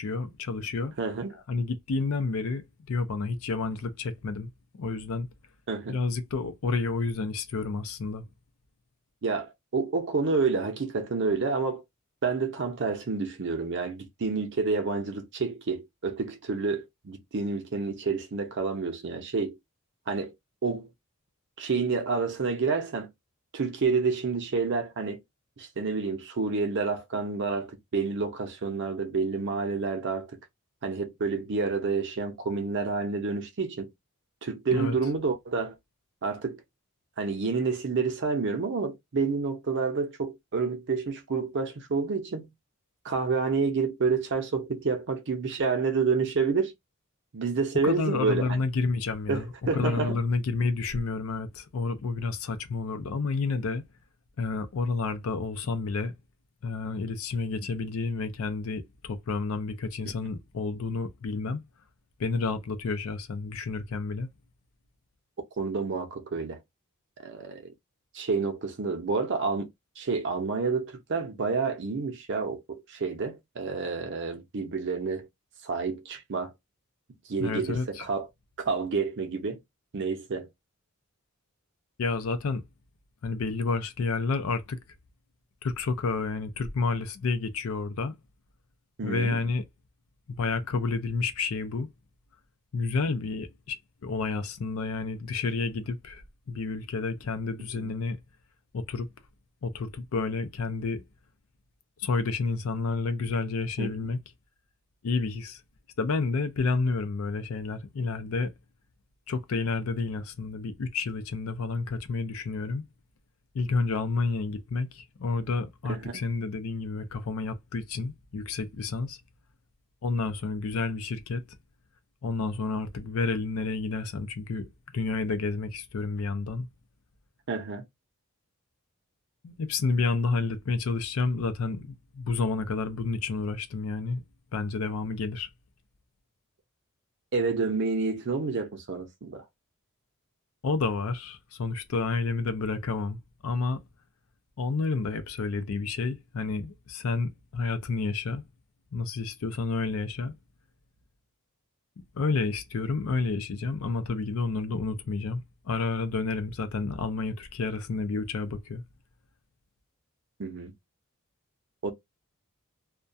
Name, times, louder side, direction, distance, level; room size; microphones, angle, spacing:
voice 1, 0.0-0.9 1.5-4.5 4.8-5.3 5.9-8.2 34.7-35.0 47.8-49.5 49.7-53.9 54.4-56.1 56.6-61.6 62.2-64.3 77.4-78.1 82.0-82.7 83.2-84.8 85.6-88.2 89.0-89.6 90.3-91.9 92.7-96.2 96.5-98.2 98.7-99.1 99.6-101.0 102.0-104.2 105.0-105.6 106.0-108.5 109.3-112.9 113.5-119.2 120.0-121.4 122.2-126.7 129.4-134.2 134.5-135.5 140.6-143.8 144.6-148.4 148.9-150.3 152.1-158.8, left 4 dB, 70° left, 0.4 m, -30 dB
voice 2, 1.0-1.4 5.7-6.0 9.2-11.8 12.2-19.6 20.1-20.3 20.6-20.9 21.6-23.1 23.5-25.2 25.6-30.3 30.8-33.9 34.4-35.8 36.2-36.6 37.2-42.5 43.0-46.7 47.3-48.4 49.3-50.1 65.6-66.6 67.2-67.7 68.1-69.7 70.0-75.3 75.6-76.5 77.3-78.3 78.6-79.6 79.9-80.5 89.0-89.4 97.8-97.9 103.8-103.9 115.9-116.2 127.5-127.8 137.3-139.4 160.4-160.7 161.8-161.9, right 4 dB, 55° right, 0.6 m, -29 dB
2.3 x 2.2 x 2.5 m
head